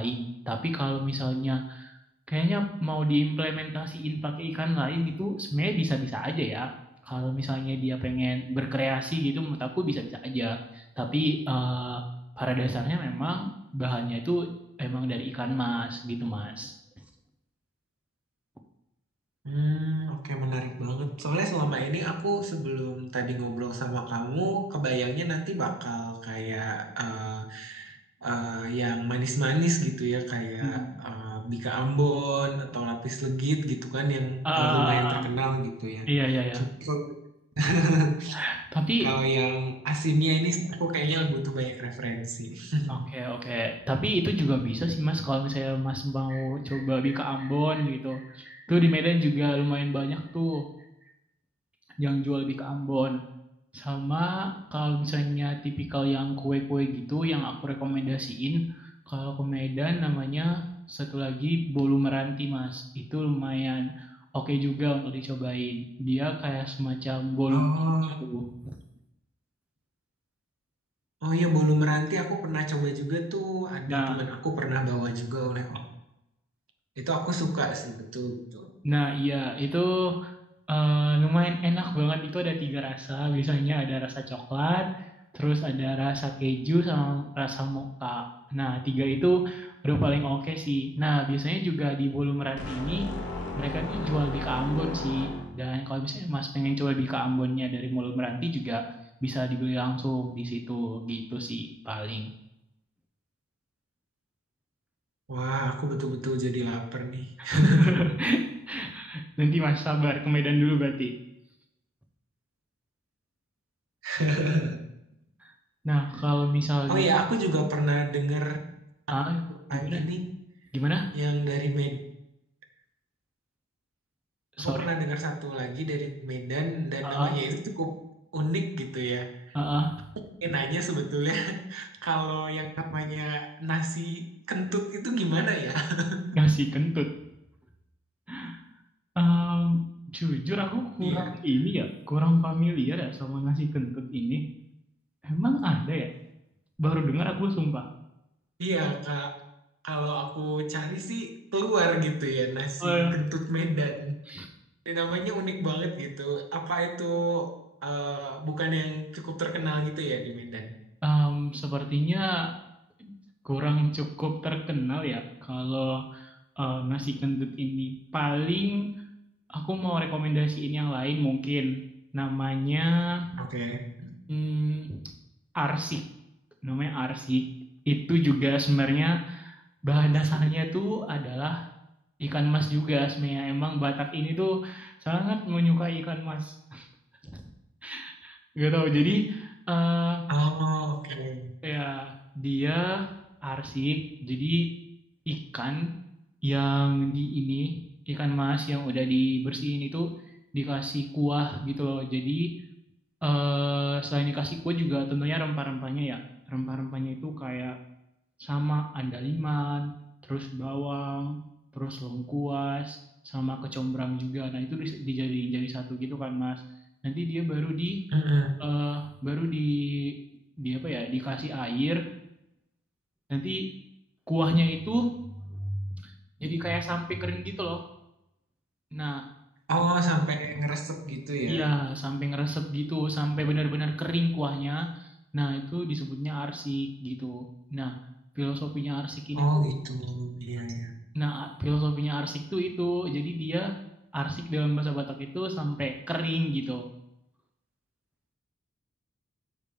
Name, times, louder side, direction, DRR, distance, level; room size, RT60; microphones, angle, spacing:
voice 1, 0.0-2.0 2.3-6.7 7.0-12.0 12.4-14.5 14.8-16.7 30.6-31.0 34.4-35.3 36.1-36.7 38.3-39.1 42.9-50.7 52.0-53.2 53.7-67.6 68.2-68.8 73.9-74.3 78.8-80.3 80.7-93.1 93.6-98.8 99.2-102.3 107.5-111.1 115.4-115.5 115.8-117.0 119.1-119.4 119.7-120.0 120.7-121.1 124.6-124.9 127.0-127.4 129.5-130.0 136.4-137.1 138.3-138.6 139.2-139.8 140.1-144.4 145.2-146.1 146.8-147.9 152.8-153.2 154.3-154.5 161.0-162.5 163.0-163.1 163.4-168.9 169.5-171.8 172.1-173.4 174.3-175.1 175.5-176.0 176.6-177.4 177.9-181.7 182.2-186.9 187.2-187.4 187.8-190.2 191.6-193.1 193.4-194.7 195.3-195.9 196.4-197.8 198.1-200.1 200.5-202.5 203.2-206.2 206.5-207.8 208.4-209.9 210.2-211.4 211.7-213.0 213.2-216.6 217.0-218.0 218.6-220.1 220.6-222.1 223.3-223.7 224.3-225.2 225.5-226.1 226.4-227.8 228.9-229.3 231.5-238.0 238.4-239.6 241.1-243.7 244.1-246.9, equal, 5° right, 3 dB, 0.6 m, -28 dB
voice 2, 19.4-36.1 36.5-37.1 37.6-38.4 39.0-43.1 67.5-68.1 71.2-75.8 77.0-78.7 105.3-107.9 114.0-114.8 116.9-118.6 119.7-120.2 121.1-122.0 124.6-127.9 128.3-129.6 130.4-136.2 141.0-141.3 148.6-149.3 149.8-154.1 154.9-157.5 157.8-160.7 173.4-174.1 190.3-191.5 218.1-218.5 229.7-231.6 239.3-240.9, right 1 dB, 90° right, 6 dB, 1.0 m, -28 dB
sound 1, 92.6-95.8, left 1 dB, 55° left, 1.3 m, -34 dB
6.6 x 4.9 x 5.2 m, 0.83 s
head